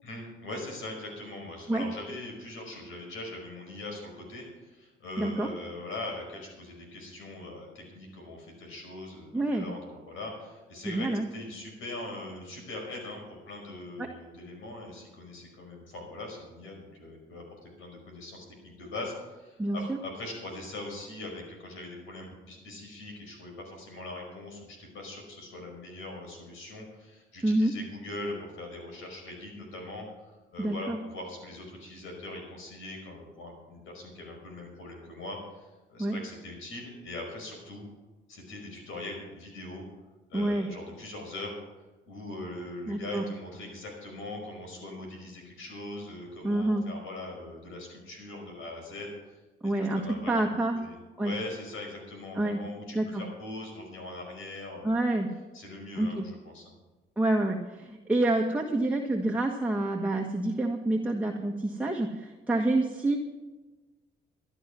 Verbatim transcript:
Mmh. Ouais, c'est ça exactement. Moi, c Ouais, alors j'avais plusieurs choses. J'avais déjà j'avais mon I A sur le côté, d'accord. heu, voilà, à laquelle je posais des questions, heu, techniques, comment on fait telle chose, heu, dans quel Ouais, ordre, voilà. Et c'est vrai génial, que hein. c'était une super, heu, une super aide, hein, pour plein Ouais, de d'éléments et s'y connaissait quand même enfin voilà, c'est une I A donc heu, il peut apporter plein de connaissances techniques de base. bien Ap sûr. Après je croisais ça aussi avec quand j'avais des problèmes un peu plus spécifiques et que je trouvais pas forcément la réponse ou que j'étais pas sûr que ce soit la meilleure, heu, solution. Mmh. J'utilisais Google pour faire des recherches Reddit notamment, heu, voilà, D'accord. pour voir ce que les autres utilisateurs y conseillaient quand pour un une personne qui avait un peu le même problème que moi. Heu, c'est Ouais, vrai que c'était utile et après surtout, c'était des tutoriels vidéo, heu, ouais, genre de plusieurs heures où, heu, le le gars il te d'accord. montrait exactement comment soit modéliser quelque chose, heu, comment Mmh. faire voilà, heu, de la sculpture de A à Z. Et ça, Ouais, un ça m'a truc pas vraiment à pas. beaucoup aidé. Ouais, Ouais, c'est ça exactement. ouais, Vraiment où tu peux d'accord. faire pause, revenir en arrière, heu, Ouais, c'est le mieux, hein, OK. je pense, hein. Ouais, ouais, ouais et heu, toi, tu dirais que grâce à, bah, ces différentes méthodes d'apprentissage, tu as réussi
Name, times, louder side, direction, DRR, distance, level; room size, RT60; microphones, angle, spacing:
voice 1, 0.0-37.9 38.3-39.8 40.3-41.6 42.1-55.0 55.5-56.6, left 2 dB, 85° left, 1 dB, 5.3 m, -41 dB
voice 2, 5.2-5.5 9.3-9.7 10.8-11.2 14.0-14.1 19.6-20.0 27.4-27.7 30.6-31.0 36.0-36.2 40.3-40.7 42.9-43.2 46.4-46.8 49.6-50.7 51.2-51.3 52.3-52.6 52.9-53.2 54.8-55.3 55.9-56.3 57.2-63.2, right 2 dB, 5° right, 0 dB, 1.4 m, -27 dB
13.0 x 11.0 x 6.2 m, 1.2 s
cardioid pair, 90°, 20 cm